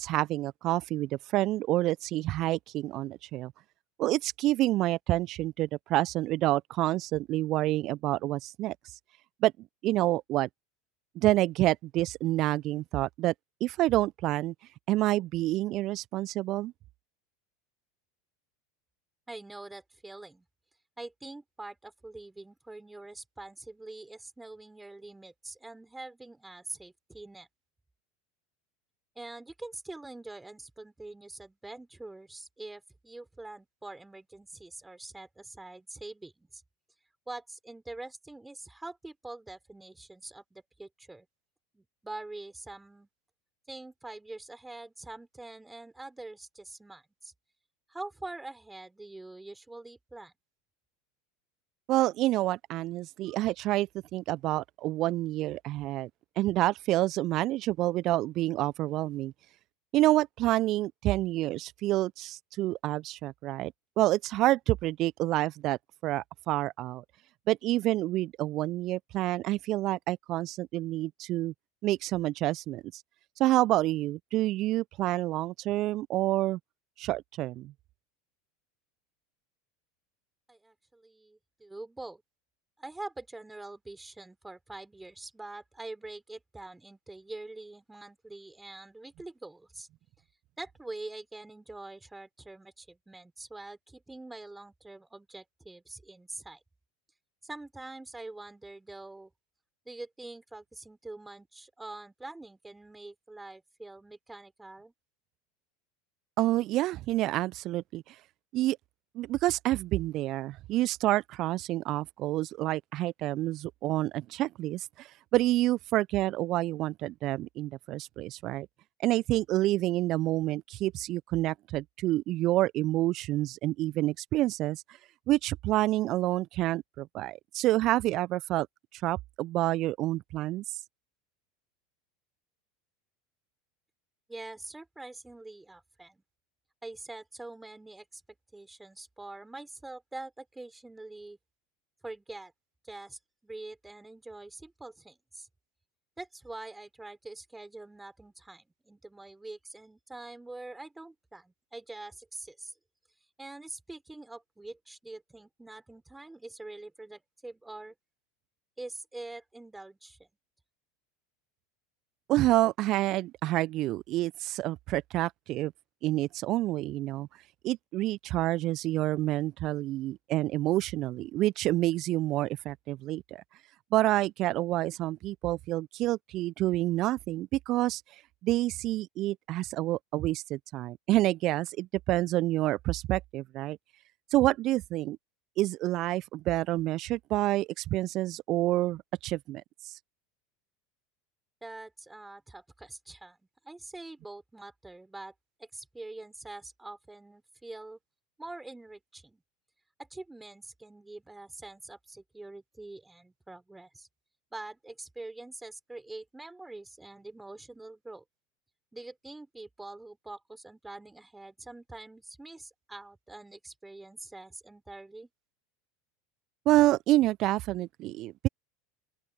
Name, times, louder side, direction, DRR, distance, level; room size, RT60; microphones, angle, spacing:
voice 1, 0.0-3.5 4.0-8.7 9.4-9.5 9.8-10.5 11.2-13.3 13.6-14.5 14.9-16.7 51.9-56.1 56.4-59.3 59.9-67.0 67.5-71.5 71.8-73.0 73.4-76.6 77.0-77.7 106.4-108.2 108.5-108.8 109.1-118.7 119.0-124.8 125.3-128.7 128.9-130.8 162.3-165.7 166.0-167.3 167.6-173.4 173.9-178.0 178.4-183.8 184.3-185.2 185.6-190.0 216.7-218.5, right 16 dB, 45° right, 1.0 m, -28 dB
voice 2, 19.3-20.4 21.0-27.5 29.1-36.6 37.3-41.3 41.7-43.1 43.7-47.3 47.9-50.3 80.5-82.2 82.8-89.9 90.6-96.6 97.4-99.3 99.8-104.9 134.3-136.2 136.8-138.2 138.5-141.4 142.0-142.5 142.8-145.5 146.2-152.7 153.4-158.0 158.8-160.3 191.6-195.3 195.6-198.0 198.4-199.4 200.1-204.1 204.5-208.2 208.9-215.3, right 2 dB, 10° right, 4.9 m, -45 dB
open air
figure-of-eight pair, 80°, 0 cm